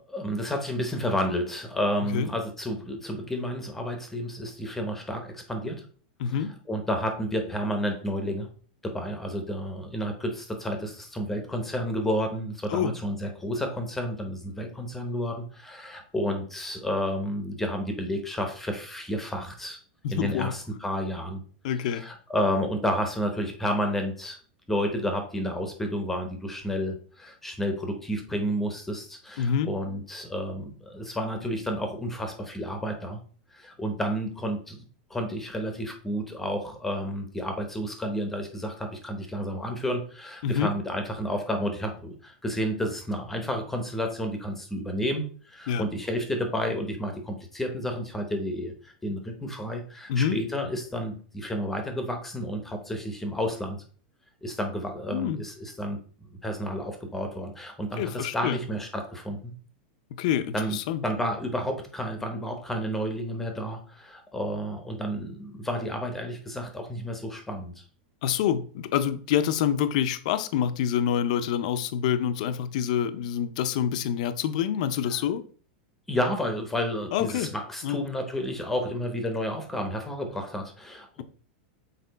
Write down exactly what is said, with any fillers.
Ähm, das hat sich 'n bisschen verwandelt. Ähm, Okay. also, zu zu Beginn meines Arbeitslebens ist die Firma stark expandiert Mhm. und da hatten wir permanent Neulinge dabei. Also, da innerhalb kürzester Zeit ist es zum Weltkonzern geworden. Es war damals Oh. schon 'n sehr großer Konzern, dann ist es 'n Weltkonzern geworden. Und, ähm, wir haben die Belegschaft vervierfacht in den Wow. ersten paar Jahren. Okay. Ähm, und da hast du natürlich permanent Leute gehabt, die in der Ausbildung waren, die du schnell schnell produktiv bringen musstest. Mhm. Und, ähm, es war natürlich dann auch unfassbar viel Arbeit da. Und dann konnt konnte ich relativ gut auch, ähm, die Arbeit so skalieren, dass ich gesagt habe: „Ich kann dich langsam ranführen. Wir fangen Mhm. mit einfachen Aufgaben“ und ich habe gesehen, das ist 'ne einfache Konstellation, die kannst du übernehmen und Ja. ich helfe dir dabei und ich mache die komplizierten Sachen. Ich halte dir die den Rücken frei. Mhm. Später ist dann die Firma weitergewachsen und hauptsächlich im Ausland ist dann gewa ähm, Mhm. ist ist dann Personal aufgebaut worden. Und dann Okay, hat das gar verstehe. nicht mehr stattgefunden. Okay, Dann interessant. dann war überhaupt kein waren überhaupt keine Neulinge mehr da, äh, und dann war die Arbeit ehrlich gesagt auch nicht mehr so spannend. Ach so, d also, dir hat das dann wirklich Spaß gemacht, diese neuen Leute dann auszubilden und so einfach diese diesen das so 'n bisschen näherzubringen? Meinst du das so? Ja, weil weil Ah, dieses okay. Ja. Wachstum natürlich auch immer wieder neue Aufgaben hervorgebracht hat.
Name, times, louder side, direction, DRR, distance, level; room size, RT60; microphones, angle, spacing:
voice 1, 0.1-5.8 6.3-6.4 6.7-8.5 8.8-19.8 20.1-21.4 21.8-24.4 24.7-33.2 33.5-34.8 35.1-53.8 54.4-56.0 56.4-59.5 60.5-60.8 61.0-67.7 76.1-81.2, equal, 5° left, 5 dB, 0.8 m, -31 dB
voice 2, 6.2-6.5 12.7-13.0 20.0-20.5 21.6-22.0 29.4-29.7 40.4-40.7 45.7-45.8 50.1-50.4 55.1-55.4 58.0-58.6 60.1-61.0 68.2-75.4 77.1-77.5 77.8-78.0, left 9 dB, 50° left, 11 dB, 0.6 m, -27 dB
6.7 x 4.2 x 4.0 m, 0.42 s
supercardioid pair, 175°, 5 cm